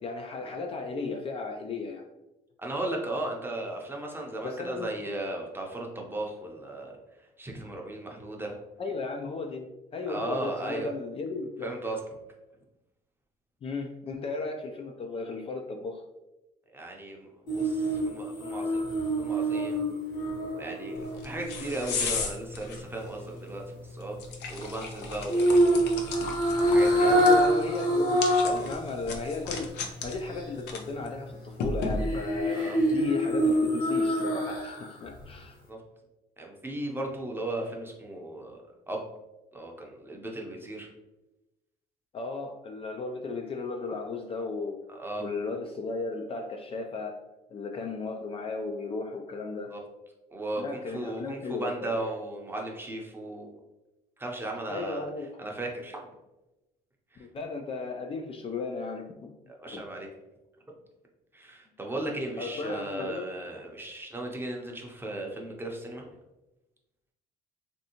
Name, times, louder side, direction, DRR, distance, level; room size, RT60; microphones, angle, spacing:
voice 1, 0.0-2.0 4.4-4.9 8.8-11.8 13.6-16.0 27.0-35.6 42.1-44.8 45.2-47.2 47.5-49.7 50.6-51.9 54.7-55.3 57.2-59.3 59.7-59.8 62.4-63.3, left 3 dB, 35° left, 3 dB, 0.3 m, -35 dB
voice 2, 2.6-6.9 7.2-8.6 10.1-10.9 11.6-12.0 16.7-18.9 19.2-19.8 20.5-24.2 24.5-25.8 26.3-26.4 26.6-27.1 28.3-28.6 32.5-32.8 35.7-35.8 36.4-39.0 39.5-40.9 44.9-45.3 49.7-49.8 50.3-53.5 54.2-55.0 55.4-56.1 57.1-57.3 59.5-60.1 61.3-66.1, right 1 dB, 15° right, 0 dB, 0.6 m, -36 dB
sound 1, 17.5-21.7 25.3-28.7 29.0-29.1 32.0-34.9 35.2-35.3, equal, 60° left, 1.2 m, -25 dB
sound 2, 21.0-32.4, left 3 dB, 80° left, 0.5 m, -36 dB
3.2 x 2.6 x 2.8 m, 0.98 s
cardioid pair, 110°, 17 cm